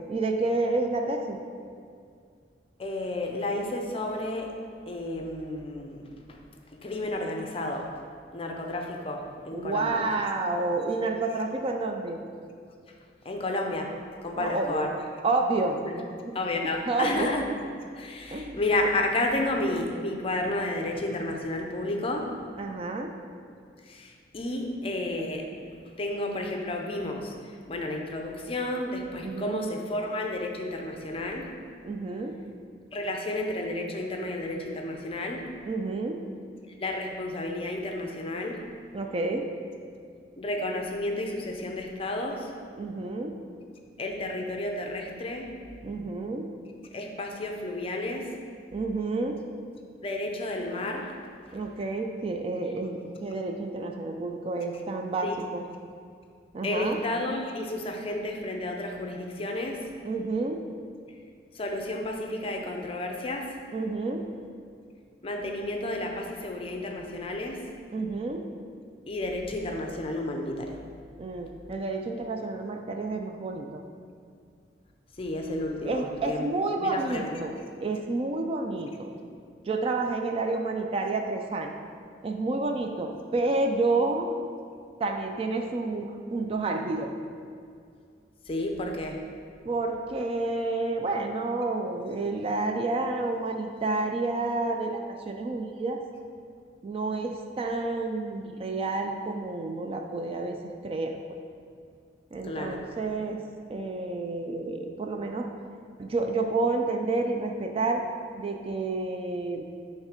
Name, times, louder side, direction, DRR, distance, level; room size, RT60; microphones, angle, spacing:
voice 1, 0.1-1.4 9.5-12.2 14.4-14.9 15.2-15.8 16.3-17.3 18.3-18.6 22.6-23.1 29.2-29.6 31.8-32.4 35.6-36.2 38.9-39.5 42.8-43.3 45.8-46.5 48.7-49.4 51.5-55.6 56.5-57.0 60.0-60.6 63.7-64.3 67.9-68.5 71.2-73.8 75.8-79.1 79.7-81.7 82.2-84.3 85.0-87.1 89.6-96.0 96.8-100.6 100.8-101.2 102.3-103.4 103.7-105.5 106.0-108.0 108.4-109.6, right 3 dB, 30° right, 3 dB, 0.4 m, -29 dB
voice 2, 2.8-4.6 4.9-6.4 6.8-7.9 8.3-10.0 13.2-14.0 14.2-14.9 15.8-16.0 16.3-17.4 17.9-22.3 23.9-27.3 27.7-31.5 32.9-35.5 36.8-38.6 40.4-42.5 44.0-45.8 46.9-48.3 50.0-51.1 51.5-51.6 55.2-55.4 56.6-59.9 61.5-63.6 65.2-67.7 69.1-70.8 75.2-77.5 88.5-89.2 102.4-102.8, left 1 dB, 30° left, 2 dB, 0.5 m, -31 dB
6.3 x 3.2 x 5.0 m, 2.2 s
head